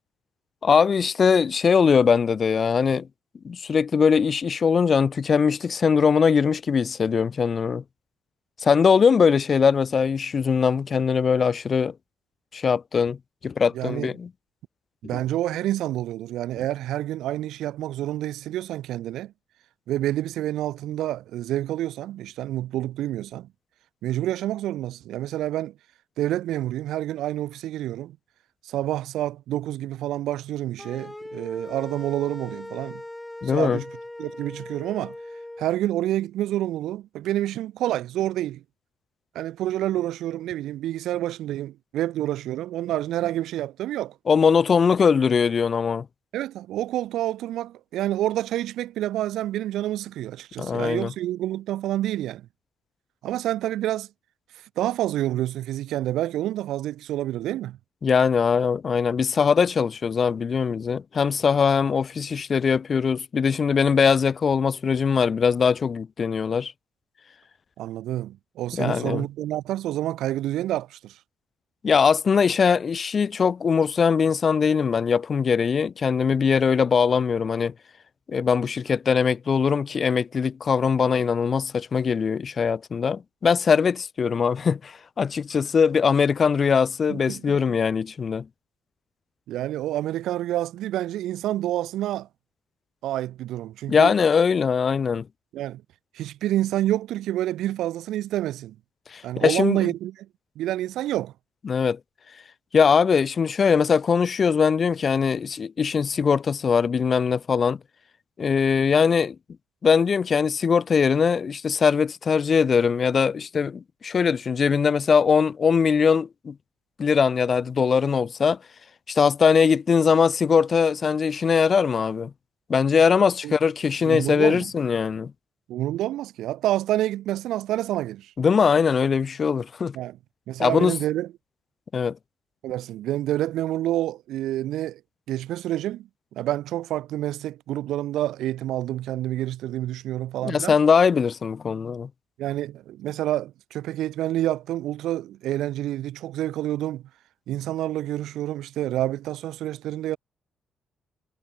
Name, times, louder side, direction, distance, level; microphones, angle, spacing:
voice 1, 0.6-3.1 3.4-7.8 8.6-11.9 12.5-13.2 13.4-14.3 15.1-15.2 33.4-33.8 44.3-46.0 50.6-51.1 58.0-66.7 68.8-69.2 71.8-77.7 78.3-88.5 93.9-95.3 99.1-99.9 101.6-102.0 102.7-107.8 108.4-109.3 109.8-116.5 117.0-118.6 119.1-122.3 122.7-125.3 128.4-130.0 130.6-131.0 131.9-132.2 140.4-142.1, left 6 dB, 45° left, 1.6 m, -21 dB
voice 2, 13.7-14.1 15.0-19.3 19.9-23.5 24.0-25.8 26.2-28.2 28.6-33.0 33.4-33.8 34.2-35.1 35.6-38.6 39.3-44.2 46.3-52.5 53.2-54.1 54.8-57.8 67.8-71.2 87.1-87.6 89.5-92.3 93.0-94.1 95.5-95.8 96.1-98.8 99.2-100.1 100.6-101.3 123.4-123.5 124.0-124.7 125.7-128.3 129.9-130.2 130.5-131.3 132.6-135.0 135.3-140.8 142.4-147.0 147.5-150.2, right 13 dB, 85° right, 4.1 m, -28 dB
sound 1, 30.8-35.6, left 1 dB, 10° left, 3.9 m, -39 dB
cardioid pair, 90°, 0 cm